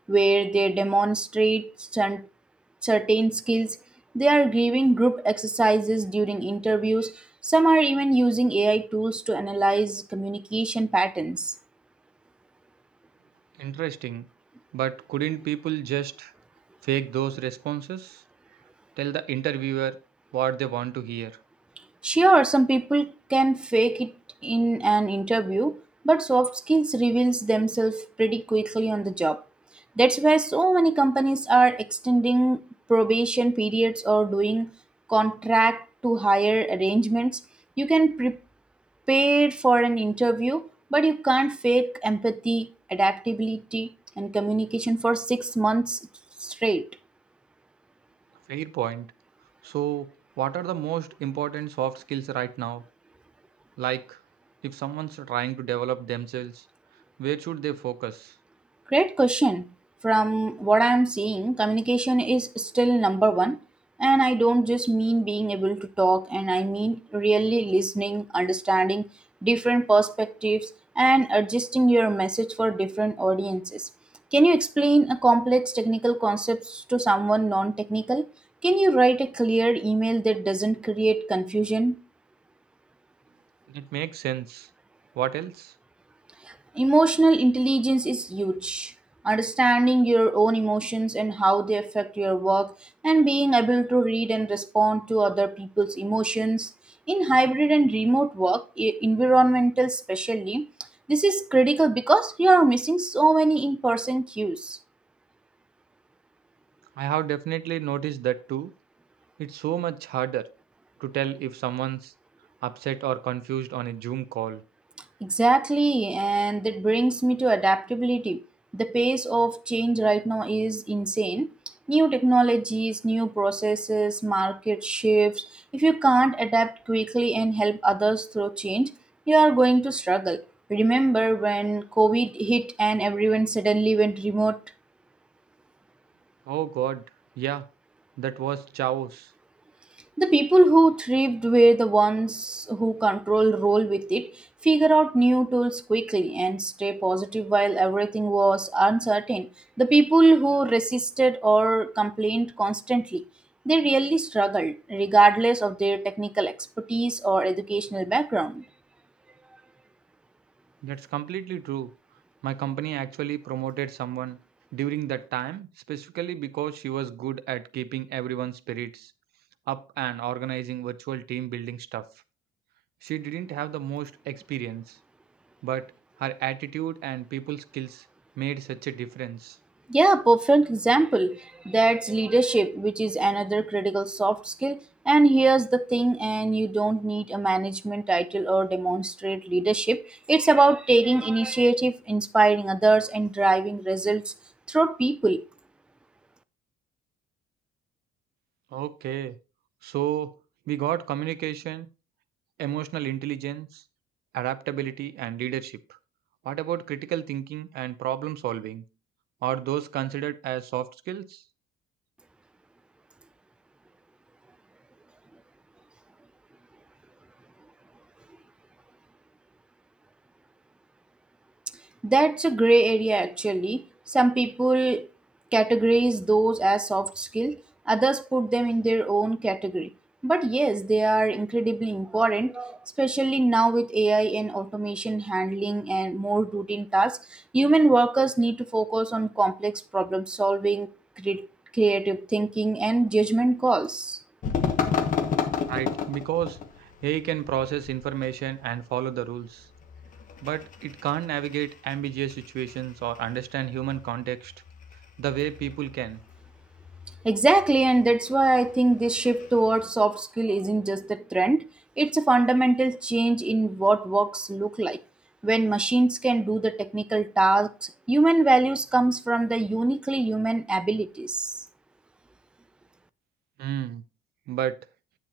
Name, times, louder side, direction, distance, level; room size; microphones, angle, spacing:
voice 1, 0.1-2.3 2.8-3.8 4.1-11.5 22.0-24.2 24.4-29.4 30.0-34.7 35.1-37.4 37.8-38.4 39.1-43.9 44.2-46.0 46.4-46.9 58.9-59.6 60.0-63.6 64.0-69.1 69.4-73.9 74.3-78.3 78.6-82.0 86.4-88.9 89.2-92.7 93.0-96.7 97.1-100.7 101.1-104.8 115.2-118.4 118.7-121.5 121.9-128.9 129.3-130.4 130.7-134.6 140.2-149.5 149.8-153.3 153.7-158.6 179.9-194.3 194.7-195.4 222.0-225.1 225.5-227.6 227.9-229.9 230.2-240.9 241.2-241.5 241.7-244.2 257.2-261.7 262.0-265.0 265.4-271.5, right 2 dB, 5° right, 0.5 m, -23 dB
voice 2, 13.6-14.3 14.7-16.3 16.8-18.2 19.0-20.0 20.3-21.3 48.5-49.1 49.6-50.1 50.4-52.8 53.8-54.2 54.6-56.6 57.2-58.3 83.7-84.7 85.2-85.7 107.0-108.7 109.4-110.4 111.0-112.1 112.6-114.6 136.5-137.0 137.4-137.7 138.2-139.3 160.8-161.9 162.4-164.4 164.7-169.1 169.7-172.1 173.0-175.0 175.6-175.9 176.2-178.0 178.4-179.6 198.7-199.4 199.8-200.3 200.7-201.9 202.6-203.8 204.3-205.8 206.4-208.8 209.4-211.4 245.7-249.7 250.4-254.5 255.2-256.2 273.6-274.0 274.5-274.8, right 12 dB, 70° right, 0.6 m, -30 dB
sound 1, 244.4-259.8, left 6 dB, 50° left, 1.2 m, -34 dB
8.9 x 7.4 x 2.9 m
cardioid pair, 110°, 17 cm